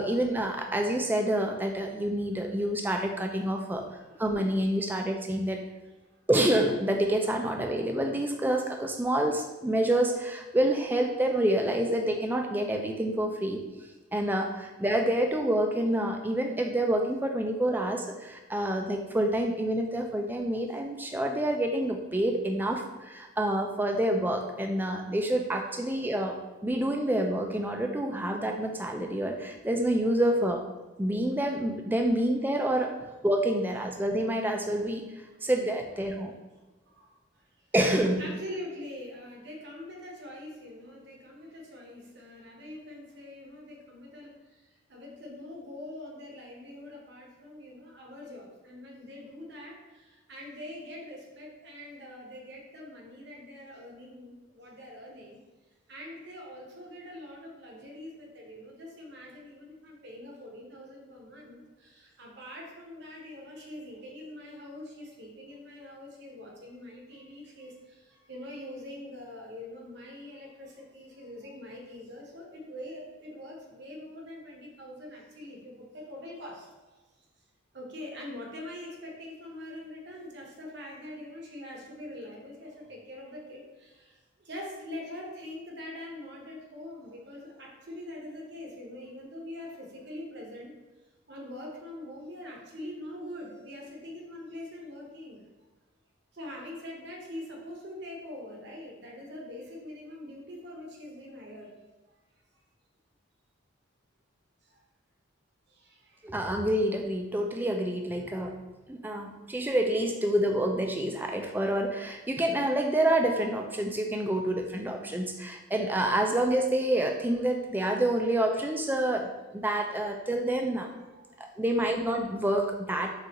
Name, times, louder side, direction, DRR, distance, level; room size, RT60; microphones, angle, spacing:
voice 1, 0.0-3.8 4.2-5.6 6.3-13.6 14.1-26.4 26.6-30.6 31.0-32.9 33.2-35.0 35.4-36.3 37.7-38.2 106.2-108.6 108.9-120.9 121.4-123.1, right 1 dB, 10° right, 3 dB, 0.3 m, -28 dB
voice 2, 3.8-4.2 36.9-37.1 38.2-44.3 44.9-55.4 55.9-76.7 77.7-90.7 91.3-95.4 96.3-101.7 105.7-106.3 120.2-120.3 120.9-121.4, left 1 dB, 55° right, -1 dB, 0.9 m, -44 dB
6.1 x 2.4 x 2.9 m, 1.2 s
head